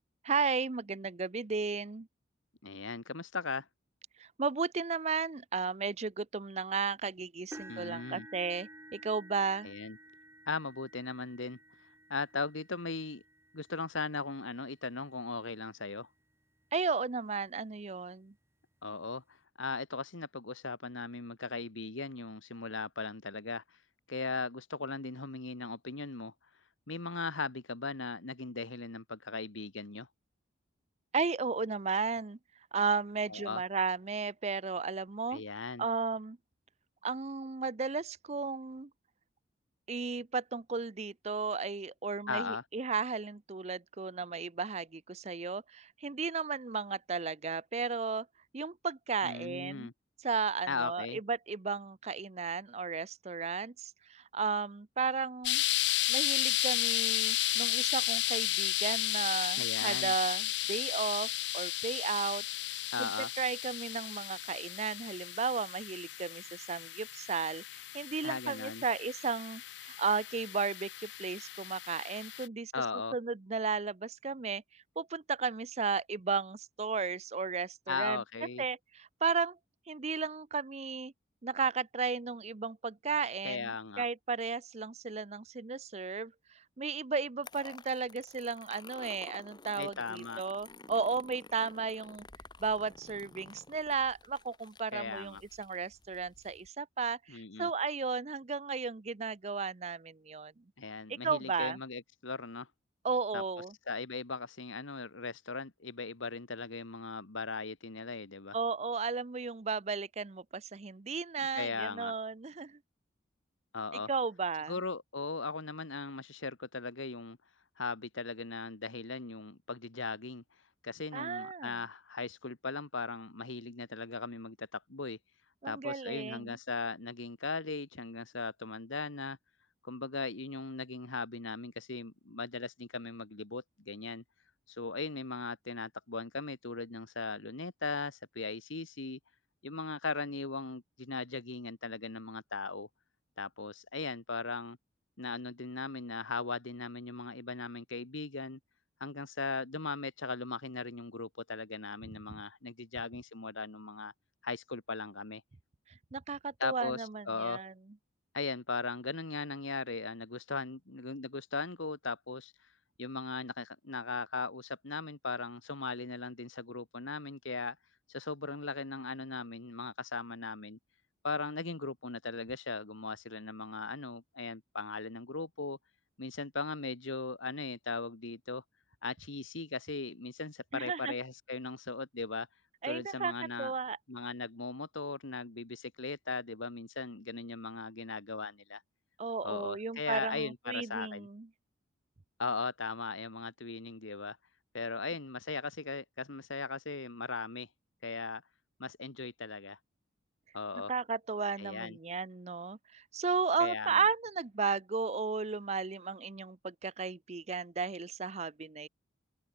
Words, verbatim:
Hi, magandang gabi din. Ayan, kamusta ka? Mabuti naman, ah, medyo gutom na nga kagigising ko lang Hmm, kasi. Ikaw ba? ayan. Ah, mabuti naman din. Ah, tawag dito, may gusto lang sana akong ano, itanong kung okey lang sa'yo? Ay, oo naman, ano yon? Oo. Ah, ito kasi napag-usapan naming magkakaibigan yung simula pa lang talaga. Kaya gusto ko lang din humingi ng opinyon mo. May mga hobby ka ba na naging dahilan ng pagkakaibigan niyo? Ay, oo naman, ah, medyo Oo, marami pero alam mo, ayan. um, ang madalas kong ipatungkol dito ay or mahi Oo, ihahalin tulad ko na maibahagi ko sa'yo, hindi naman mga talaga, pero yung pagkain hmm. sa Ah, ano, okey. iba't ibang kainan or restaurants. Um, parang mahilig kami nung isa kong kaibigan na kada Ayan, day off or payout, oo. nagta-try kami ng mga kainan. Halimbawa, mahilig kami sa samgyupsal, hindi lang Ah, kami gano'n? sa isang ah, K-barbecue place kumakain, kundi sa Oo. susunod na lalabas kami, pupunta kami sa ibang stores or Ah, restaurant. okey. Kasi parang hindi lang kami nakaka-try nung ibang Kaya pagkain, nga. kahit parehas lang sila ng sine may iba-iba pa rin talaga silang ano, eh, anong Ay, tawag tama. dito? Oo, may tama yung bawat servings nila, makukumpara mo Kaya yung nga. isang restaurant sa isa pa. Mm. So ayun, hanggang ngayon ginagawa namin yon. Ayan, Ikaw mahilig ba? kayong mag-explore 'no? Tapos Oo, sa iba-iba kasing ano, restaurant, iba-iba rin talaga yung mga variety nila, eh, 'di ba? oo, alam mo yung babalikan mo pa sa hindi na, Kaya nga, gano'n. oo. Ikaw ba? Siguro oo, ako naman ang mashe-share ko talaga yung hobby talaga na dahilan yung pagjo-jogging. Kasi nung, Ah, ah, high school pa lang parang mahilig na talaga kami magtatakbo, eh. ang Tapos ayun galing. hanggang sa naging college, hanggang sa tumanda na. Kumbaga yun yung naging hobby namin kasi madalas din kaming maglibot, ganyan. So ayun, may mga tinatakbuhan kami tulad ng sa Luneta, sa P I C C, yung mga karaniwang jina-joggingan talaga ng mga tao. Tapos ayan, parang naano din namin, nahawa din namin yung mga iba naming kaibigan hanggang sa dumami at saka lumaki na rin yung grupo talaga namin ng mga nagjo-jogging simula nung mga high school pa lang kami. Nakakatuwa Tapos naman oo, 'yan. ayan parang gano'n nga nangyari, ah, nagustuhan nagu nagustuhan ko tapos yung mga nakaka nakakausap namin parang sumali na lang din sa grupo namin kaya sa sobrang laki ng ano namin, mga kasama namin, parang naging grupo na talaga siya. Gumawa sila ng mga ano, ayan pangalan ng grupo. Minsan pa nga medyo ano, eh, tawag dito, ah, cheesy kasi minsan sa pare-parehas kayo ng suot, 'di ba? Ay, Tulad sa mga na nakakatuwa. mga nagmomotor, nagbibisikleta, 'di ba minsan gano'n yung mga ginagawa nila. Oo, Oo, yung kaya parang ayun para twinning. sa'kin oo, tama yung mga twinning, 'di ba? Pero ayun masaya kasi ka kas masaya kasi marami kaya mas enjoy talaga, oo, Nakakatuwa naman ayan. 'yan 'no. So, ah, Kaya nga. paano nagbago o lumalim ang inyong pagkakaibigan dahil sa hobby na 'yon?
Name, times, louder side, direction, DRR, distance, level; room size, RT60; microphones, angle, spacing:
voice 1, 0.2-2.1 4.2-9.7 16.7-18.3 31.1-32.4 32.7-35.4 35.8-36.4 37.0-38.9 39.9-48.3 48.5-49.9 50.2-55.6 56.1-62.4 63.0-72.7 73.1-74.6 75.0-78.2 78.6-79.6 79.9-81.1 81.4-86.3 86.8-92.3 92.6-100.5 101.1-101.8 103.0-103.7 108.5-112.8 113.9-114.7 121.1-121.7 125.6-126.6 156.1-157.7 180.7-181.1 182.8-183.3 183.6-184.0 189.2-191.5 200.9-208.9, right 5 dB, 35° right, 0.5 m, -34 dB
voice 2, 2.6-3.7 7.7-8.3 9.6-10.0 10.5-13.2 13.5-16.1 18.8-26.3 26.9-30.1 33.3-33.6 35.3-35.8 42.3-42.6 49.2-49.9 50.7-51.2 59.6-60.1 62.9-63.3 68.2-68.8 72.7-73.1 77.9-78.6 83.4-84.0 89.8-90.4 94.9-95.4 97.3-97.7 100.8-102.7 103.3-103.4 103.9-108.6 111.5-112.1 113.7-114.1 114.7-117.4 117.8-125.2 125.6-129.4 129.9-134.2 134.7-139.2 139.6-142.9 143.4-144.8 145.2-148.6 149.0-154.1 154.4-155.4 156.6-157.6 158.3-167.8 168.1-170.8 171.2-175.8 176.2-178.6 179.0-182.5 182.9-183.7 184.1-188.8 189.4-191.3 192.4-194.4 194.7-197.7 198.0-198.4 198.8-199.8 200.5-200.9 201.6-202.0 203.6-203.9, left 4 dB, 85° left, 1.6 m, -38 dB
sound 1, 7.5-15.5 16.2-16.4 16.9-17.0 18.3-18.4, right 1 dB, 15° right, 3.7 m, -54 dB
sound 2, 55.4-72.5, left 16 dB, 65° left, 0.6 m, -33 dB
sound 3, 87.4-96.7, left 3 dB, 20° left, 1.5 m, -52 dB
open air
head